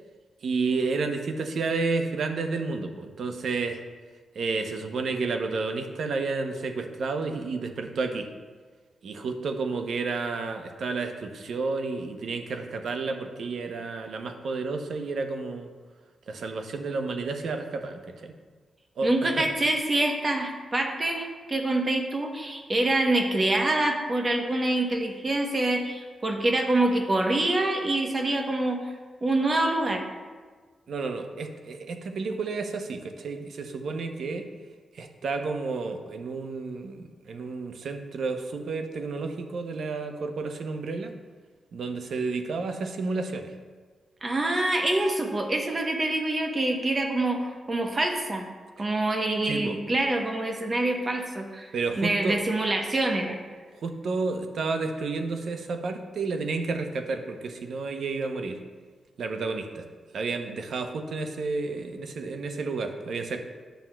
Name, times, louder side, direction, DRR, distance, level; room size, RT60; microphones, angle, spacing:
voice 1, 0.4-3.8 4.3-8.3 9.0-15.7 16.3-18.3 19.0-19.5 30.9-34.5 34.9-41.1 41.7-43.5 49.5-49.8 51.7-52.4 53.8-58.6 59.2-59.9 60.1-63.4, right 4 dB, 70° right, 6 dB, 0.6 m, -31 dB
voice 2, 19.0-28.8 29.2-30.0 44.2-48.5 48.8-51.7 52.0-53.4, right 2 dB, 30° right, 3 dB, 0.9 m, -26 dB
9.1 x 7.2 x 2.2 m, 1.5 s
cardioid pair, 100°, 0 cm